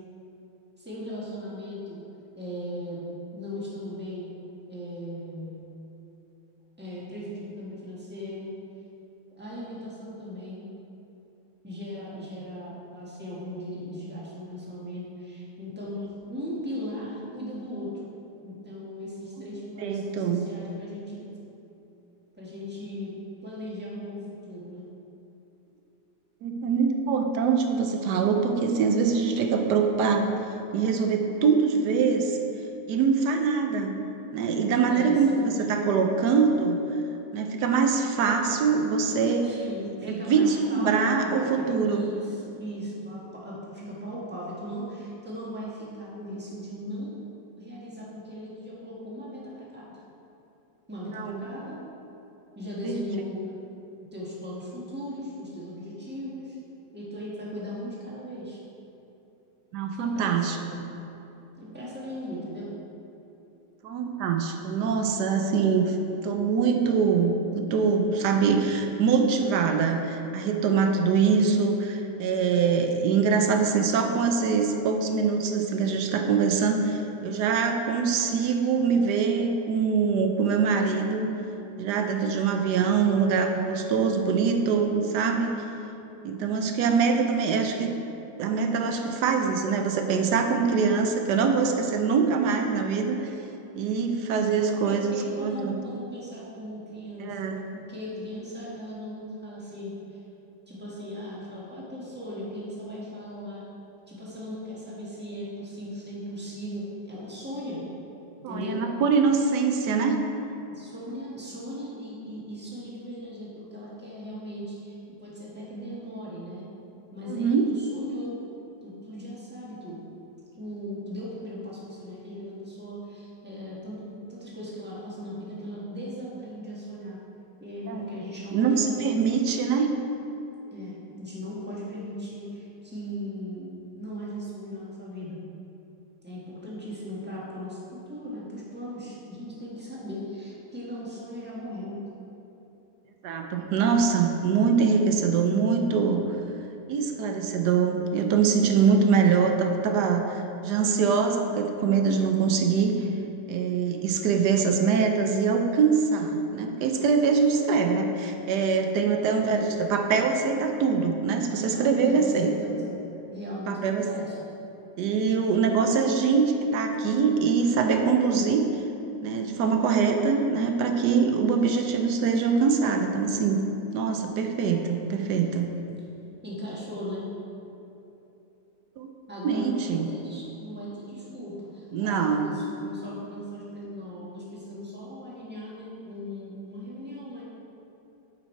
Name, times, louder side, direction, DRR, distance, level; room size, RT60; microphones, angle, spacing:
voice 1, 0.8-2.0 2.4-3.0 3.3-4.3 4.7-5.6 6.8-8.5 9.4-10.7 11.6-16.0 16.3-17.9 18.4-21.2 22.3-23.2 23.4-24.8 34.9-35.5 39.4-47.1 47.6-49.9 50.9-51.8 52.5-53.4 54.1-56.6 56.9-58.6 59.9-60.6 61.6-62.7 94.5-94.6 94.9-99.9 100.7-103.6 104.1-107.8 108.5-108.8 110.7-116.6 117.1-118.4 118.8-120.0 120.6-127.2 127.6-129.1 130.7-133.7 134.0-135.4 136.2-137.8 138.1-142.0 159.0-159.7 161.7-163.0 163.3-164.4 176.4-177.2 179.3-187.4, equal, 5° right, -7 dB, 1.4 m, -38 dB
voice 2, 19.8-20.4 26.4-30.4 30.7-32.4 32.9-33.9 34.3-36.8 37.3-39.6 40.0-42.1 51.1-51.5 52.8-53.0 59.7-60.8 63.8-66.0 66.2-81.3 81.8-85.6 86.2-87.9 88.4-93.3 93.8-96.0 97.2-97.6 108.4-110.2 117.3-117.6 127.9-128.1 128.5-129.9 143.2-146.2 146.9-153.0 153.5-162.5 163.7-164.1 165.0-168.7 169.2-173.6 173.9-175.7 179.0-179.1 179.4-180.1 181.9-182.5, right 5 dB, 90° right, 4 dB, 1.2 m, -24 dB
8.5 x 5.4 x 4.4 m, 2.9 s
omnidirectional pair, 1.8 m